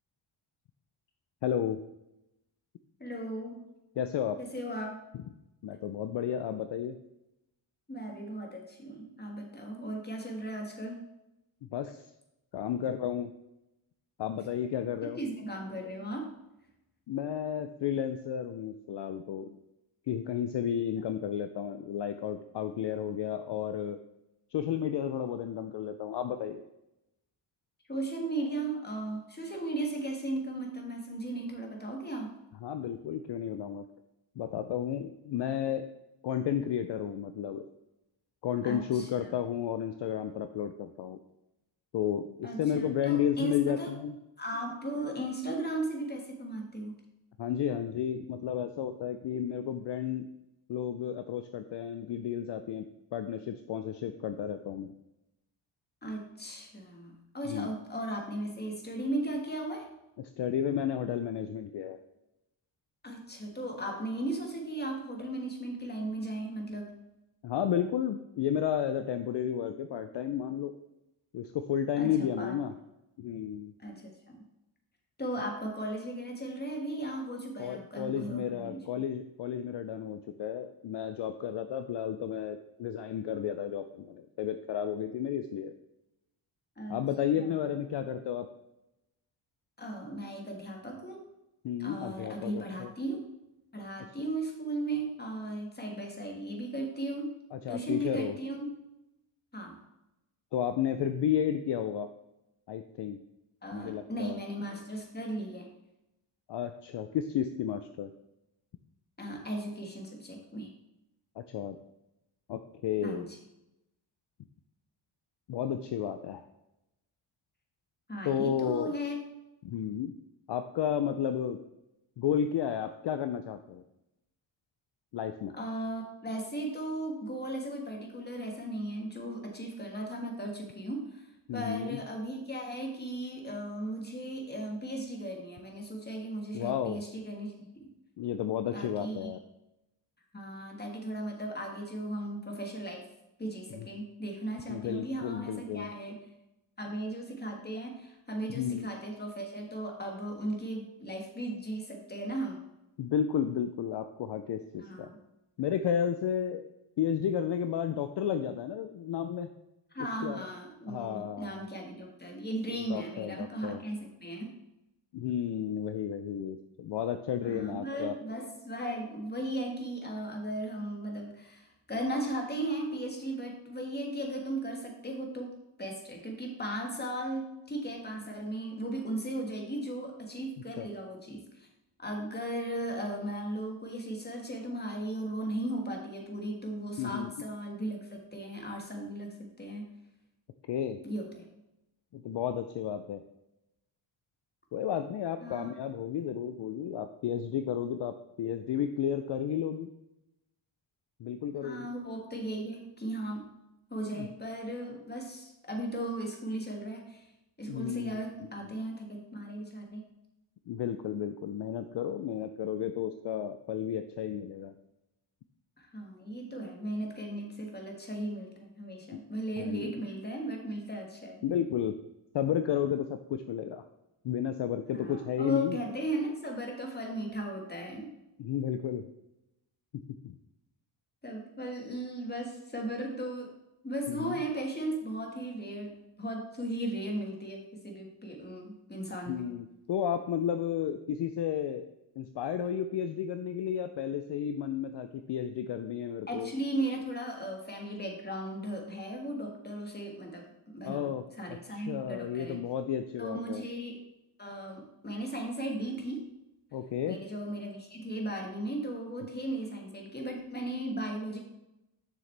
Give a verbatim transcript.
Hello. Hello. कैसे हो आप? कैसे हो आप? मैं तो बहुत बढ़िया, आप बताइए। मैं भी बहुत अच्छी हूँ। आप बताओ और क्या चल रहा है आजकल? बस काम कर रहा हूँ। आप बताइए क्या कर रहे किस हो? चीज में काम कर रहे हो आप? मैं फ्रीलांसर हूँ फिलहाल तो। कि कहीं से भी इनकम कर लेता हूँ, लाइक आउट आउटलेयर हो गया, और सोशल मीडिया से थोड़ा बहुत इनकम कर लेता हूँ। आप बताइए। सोशल मीडिया सोशल मीडिया से कैसे इनकम, मतलब मैं समझी नहीं, थोड़ा बताओगे आप? हाँ बिल्कुल, क्यों नहीं बताऊंगा। बताता हूँ। मैं कंटेंट क्रिएटर हूँ, मतलब कंटेंट शूट अच्छा। करता हूँ और इंस्टाग्राम पर अपलोड करता हूँ। तो इससे मेरे अच्छा, को तो ब्रांड डील्स मिल इंस जाती मतलब हैं। आप इंस्टाग्राम से भी पैसे कमाते हो? हाँ जी, हाँ जी। मतलब ऐसा होता है कि मेरे को ब्रांड लोग अप्रोच करते हैं, उनकी डील्स आती हैं। पार्टनरशिप स्पॉन्सरशिप करता रहता हूँ मैं। अच्छा। अच्छा, हम्म। और आपने वैसे स्टडी में क्या किया हुआ है? स्टडी में मैंने होटल मैनेजमेंट किया है। अच्छा, तो आपने ये नहीं सोचा कि आप होटल मैनेजमेंट की लाइन में जाएं, मतलब? हाँ बिल्कुल। ये मेरा एज अ टेम्पोरेरी वर्क है, पार्ट टाइम मान लो। इसको फुल टाइम नहीं अच्छा, दिया मैंने ना। पार्ट। हम्म। अच्छा अच्छा। तो आपका कॉलेज वगैरह चल रहा है अभी या हो चुका है आपका कॉलेज मेरा कॉलेज? कॉलेज कॉलेज मेरा डन हो चुका है। मैं जॉब कर रहा था फिलहाल, तो मैं रिजाइन कर दिया था जॉब से। मैंने तबीयत खराब हो गई थी मेरी, इसलिए। आप बताइए अच्छा। अपने बारे में, क्या करते हो आप? अ, मैं एक अध्यापक हूँ हम्म, और अभी अध्यापक, अच्छा। पढ़ाती हूँ। पढ़ाती अच्छा। हूँ स्कूल में और साइड बाय साइड ये भी करती हूँ। अच्छा, आप ट्यूशन भी टीचर हो? करती हूँ। हाँ। तो आपने फिर बी एड किया होगा, आई थिंक। अ, मुझे लगता नहीं, है। मैंने मास्टर्स कर ली है। अच्छा, किस चीज़ की मास्टर? एजुकेशन सब्जेक्ट में। अच्छा। ओके। हाँ जी। बहुत अच्छी बात है। हाँ, ये तो तो है। हम्म, आपका मतलब गोल क्या है? आप क्या करना चाहते हो लाइफ में? अ, वैसे तो गोल ऐसा कोई पर्टिकुलर ऐसा नहीं है, जो अचीव करना था मैं कर चुकी हूँ। पर हम्म। अभी क्या है कि अ, मुझे पीएचडी करनी है। मैंने सोचा है कि मुझे शायद वाह, पीएचडी करनी चाहिए, ये तो बहुत अच्छी ताकि, बात है यार। हाँ, ताकि थोड़ा मतलब आगे जो हम प्रोफेशनल लाइफ भी जी सके। देखना चाहती हूँ कि बिल्कुल हाँ ऐसा क्या बिल्कुल। है। हमें जो सिखाते हैं हमें जो हम्म, सिखाते हैं प्रोफेसर, तो अब उनकी लाइफ भी जी सकते हैं ना हम। बिल्कुल बिल्कुल, आपको हक है इस चीज का। हाँ। मेरे ख्याल से पीएचडी करने के बाद डॉक्टर लग जाता है ना नाम में, कुछ हाँ क्या? हाँ, वो नाम हाँ। क्या भी, डॉक्टर, ये ड्रीम है डॉक्टर मेरा, कहा डॉक्टर। कह सकते हैं। हम्म, वही वही। बहुत अच्छा ड्रीम है हाँ, आपका। पर बस वह वही है कि अ, अगर हम मतलब करना चाहते हैं पीएचडी, बट वही है कि अगर तुम कर सकते हो तो बेस्ट है, क्योंकि पाँच साल, ठीक है, पाँच साल में वो भी उनसे हो जाएगी जो अचीव कर अच्छा। लेगा वो चीज़। अगर अ, मान लो कोई रिसर्च है तुम्हारी और वो नहीं हो पाती है पूरी, तो वो सात हम्म। साल भी लग सकते हैं, आठ साल भी लग सकते हैं। ओके, ये होता है। ये तो बहुत अच्छी बात है। कोई बात नहीं, आप हाँ। कामयाब होगी, जरूर होगी। आप पीएचडी करोगी तो आप पीएचडी भी क्लियर कर ही लोगी। बिल्कुल करोगी। हाँ, होप तो यही है कि हाँ हो जाए, पर बस अभी तो स्कूल ही चल रहा है। स्कूल से यार हम्म, आते हैं थके मारे बेचारे। बिल्कुल बिल्कुल, मेहनत करो। मेहनत करोगे तो उसका फल भी अच्छा ही मिलेगा। हाँ, ये तो है, मेहनत करने से फल अच्छा ही मिलता है हमेशा, भले हाँ लेट जी, मिलता है बट मिलता है अच्छा है। बिल्कुल। सब्र करोगे तो सब कुछ मिलेगा। बिना सब्र के तो कुछ हाँ, है ही वो नहीं। कहते हैं ना, सब्र का फल मीठा होता है। बिल्कुल। तब फल, बस सब्र तो, बस वो हम्म, है, पेशेंस बहुत ही रेयर, बहुत ही रेयर मिलती है किसी भी पे- अम, इंसान में। हम्म, तो आप मतलब किसी से इंस्पायर्ड हुई हो पीएचडी करने के लिए, या पहले से ही मन में था कि पीएचडी करनी है मेरे को? एक्चुअली मेरा थोड़ा फैमिली बैकग्राउंड है, वो डॉक्टरों से मतलब अ, ओह, सारे अच्छा। सारे डॉक्टर ये तो हैं। बहुत ही अच्छी तो बात है। मुझे अ, मैंने साइंस साइड दी थी। ओके। मेरे जो मेरे विषय थे बारहवीं में, तो वो थे मेरे साइंस साइड के, बट मैंने बायोलॉजी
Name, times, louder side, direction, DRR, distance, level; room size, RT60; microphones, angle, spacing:
voice 1, 1.4-1.8 4.0-4.4 5.1-5.2 5.6-7.0 11.6-12.1 12.5-13.3 14.2-15.2 17.1-19.6 20.1-24.0 24.5-26.6 32.6-33.8 34.4-35.9 36.2-37.6 38.4-41.2 41.9-44.1 47.4-50.3 50.7-52.9 53.1-54.9 57.5-57.7 60.4-62.0 67.4-70.7 71.3-72.7 73.2-73.7 77.6-85.7 86.9-88.5 91.6-92.9 97.5-98.4 100.5-102.1 102.7-103.2 103.7-104.4 106.5-108.1 111.4-111.8 112.5-113.3 115.5-116.4 118.2-118.9 119.6-120.1 120.5-121.6 122.2-123.8 125.1-125.5 131.5-132.0 136.5-137.0 138.2-139.4 143.8-143.9 144.7-145.9 148.5-148.9 153.0-155.1 155.6-156.7 157.0-159.5 160.2-160.5 160.9-161.6 162.7-163.8 165.1-168.1 180.8-180.9 187.0-187.3 190.7-191.0 192.1-193.2 194.7-199.9 201.2-201.9 204.2-204.3 207.7-208.2 208.6-208.7 210.7-214.7 219.1-219.2 219.6-219.8 221.4-221.9 222.3-223.8 224.2-225.8 228.4-229.1 229.9-230.3 234.1-234.4 239.3-241.9 242.2-246.5 250.8-251.2 251.5-253.6 256.7-257.2, left 9 dB, 60° left, 8 dB, 0.5 m, -32 dB
voice 2, 3.0-3.7 4.4-5.0 7.9-11.0 15.2-16.4 27.9-32.3 38.6-39.3 42.4-43.9 44.4-47.0 56.0-59.9 63.0-67.0 72.0-72.6 73.8-74.4 75.2-78.8 86.8-87.0 87.4-87.7 89.8-91.2 91.8-93.3 93.7-97.4 97.7-98.7 99.5-99.8 103.6-105.7 109.2-110.7 113.0-113.3 118.1-119.2 125.6-137.9 138.7-139.3 140.3-143.0 143.4-146.2 146.8-152.6 154.8-155.2 159.9-164.6 167.4-181.7 182.0-189.8 191.0-191.5 195.4-195.8 201.6-203.5 203.9-207.3 207.6-210.1 215.8-221.4 224.9-228.1 231.2-233.5 233.8-239.5 246.3-252.6 253.2-254.0 254.4-256.3 257.1-261.4, right 1 dB, 20° left, 1 dB, 1.5 m, -37 dB
7.4 x 6.4 x 3.3 m, 0.88 s
wide cardioid pair, 105°, 49 cm